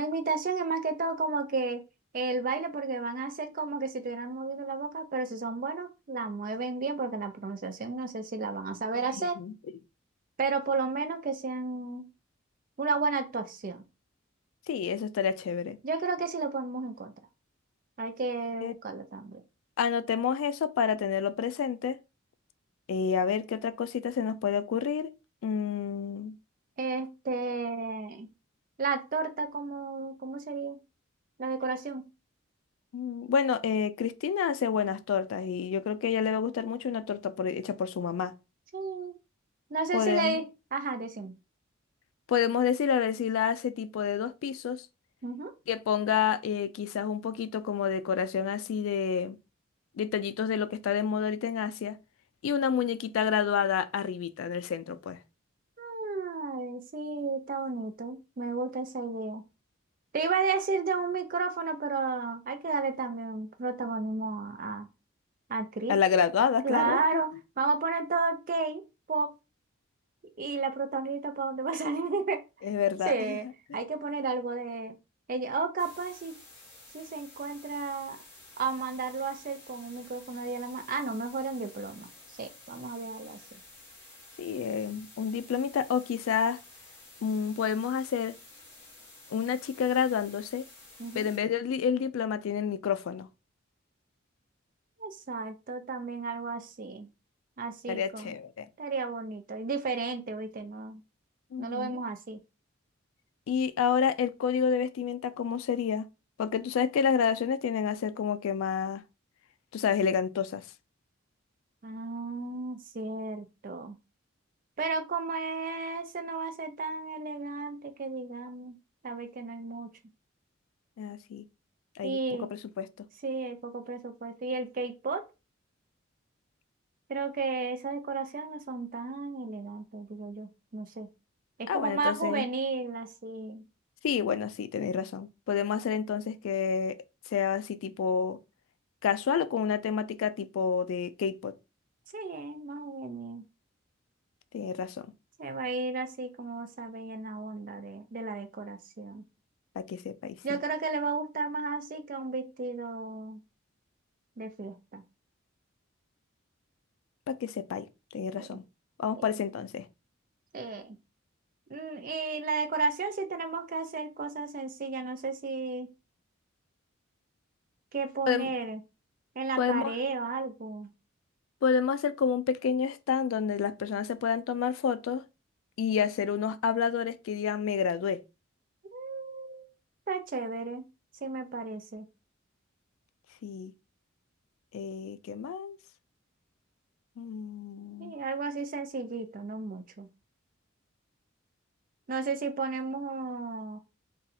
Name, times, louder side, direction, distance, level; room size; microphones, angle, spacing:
voice 1, 0.0-1.8 2.1-9.4 10.4-12.1 12.8-13.8 15.8-17.1 18.0-19.4 26.8-28.3 28.8-30.8 31.4-32.1 38.7-39.1 39.7-41.3 45.2-45.5 55.8-59.4 60.1-64.9 65.5-66.0 66.6-67.3 67.6-68.8 69.1-69.3 70.4-72.4 73.1-73.5 73.7-75.0 75.3-76.4 76.9-78.2 78.6-82.1 82.4-83.4 91.0-91.3 95.0-97.1 97.6-98.3 98.8-101.0 101.6-102.4 111.8-114.0 114.8-118.8 119.0-119.9 122.0-122.5 123.2-125.2 127.1-131.1 131.6-133.7 142.1-143.4 145.4-149.2 150.4-153.4 154.4-155.0 158.4-158.5 159.2-159.3 160.5-161.0 161.7-165.9 167.9-168.8 169.4-170.9 178.9-179.7 180.1-180.8 181.2-182.1 188.0-190.1 192.1-193.8, right 4 dB, 40° right, 0.5 m, -33 dB
voice 2, 9.2-9.5 14.7-15.8 18.6-18.7 19.8-22.0 22.9-25.1 25.4-26.4 32.9-38.3 39.9-40.4 42.3-44.8 45.7-49.4 50.0-52.0 52.4-55.2 65.9-67.2 72.6-73.4 84.4-86.6 87.2-88.4 89.3-90.6 91.1-93.3 97.9-98.7 101.5-102.0 103.5-106.1 106.4-109.0 109.7-110.6 121.0-121.5 122.0-122.2 122.5-123.1 131.7-132.5 134.0-136.9 137.3-138.4 139.0-141.5 144.5-145.1 149.8-150.6 157.3-157.9 158.1-158.6 159.0-159.9 168.3-168.5 169.6-169.9 171.6-175.2 175.8-178.2 183.4-183.7 184.7-185.8 187.2-188.1, left 7 dB, 85° left, 0.3 m, -29 dB
sound 1, 75.8-91.4, left 2 dB, 15° left, 1.1 m, -52 dB
2.7 x 2.3 x 3.9 m
head